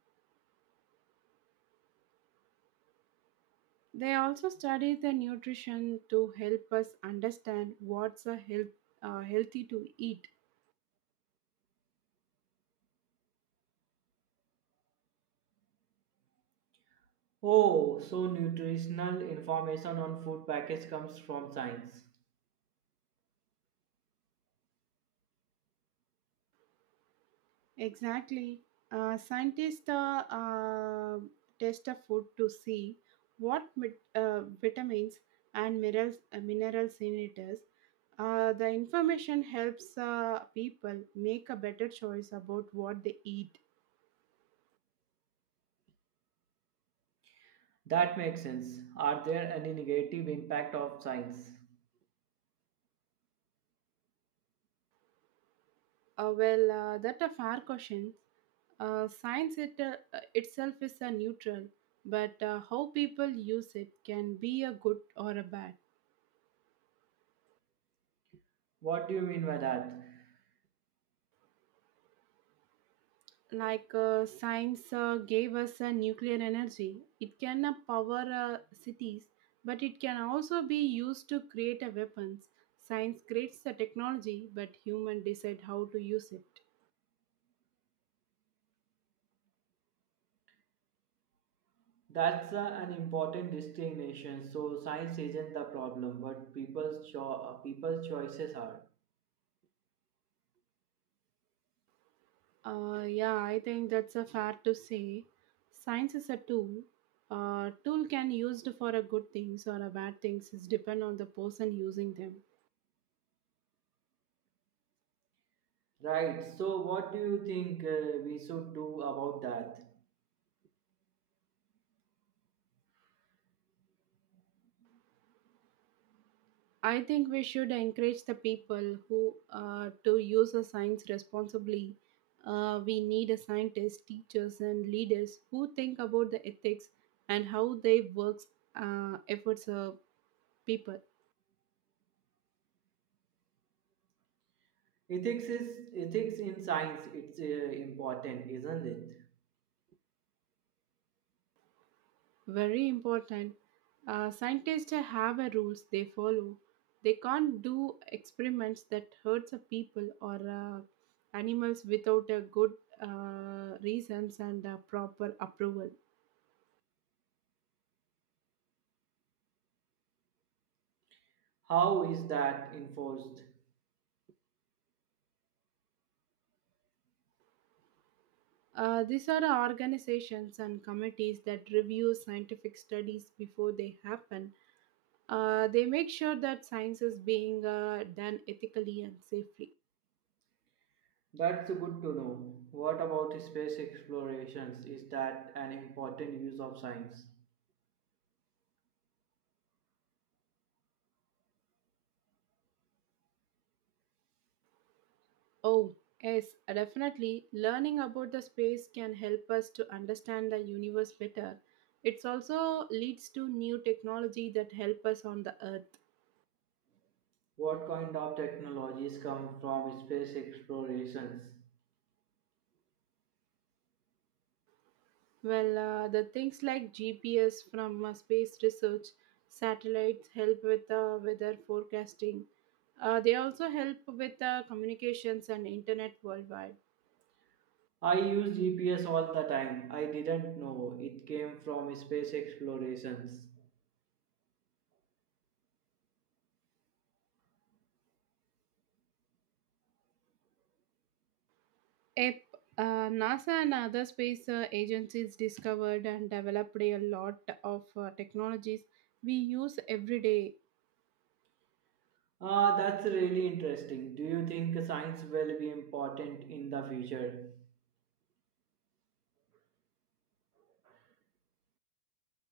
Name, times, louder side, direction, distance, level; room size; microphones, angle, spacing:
voice 1, 3.9-8.7 9.0-10.2 27.8-28.6 28.9-31.3 31.6-32.9 33.4-35.1 35.5-37.6 38.2-43.5 56.2-58.1 58.8-61.7 62.0-65.7 73.5-79.2 79.6-82.4 82.9-86.4 102.6-105.2 105.9-106.8 107.3-112.4 126.8-131.9 132.4-136.8 137.3-138.4 138.7-140.0 140.7-141.0 152.5-153.5 154.0-156.6 157.0-160.8 161.3-166.0 178.7-184.5 185.3-189.7 205.6-205.9 206.2-211.6 212.0-215.8 225.4-229.1 229.6-232.4 233.0-236.8 252.2-252.4 252.8-258.8 259.2-260.5, right 18 dB, 35° right, 0.9 m, -34 dB
voice 2, 17.4-22.0 47.9-51.7 68.8-70.3 73.6-73.7 92.1-98.9 116.0-119.9 145.1-149.2 171.7-173.5 191.3-197.3 217.6-221.6 238.0-243.6 262.4-267.7, right 9 dB, 85° right, 1.1 m, -35 dB
7.5 x 3.6 x 6.0 m
hypercardioid pair, 135°, 45 cm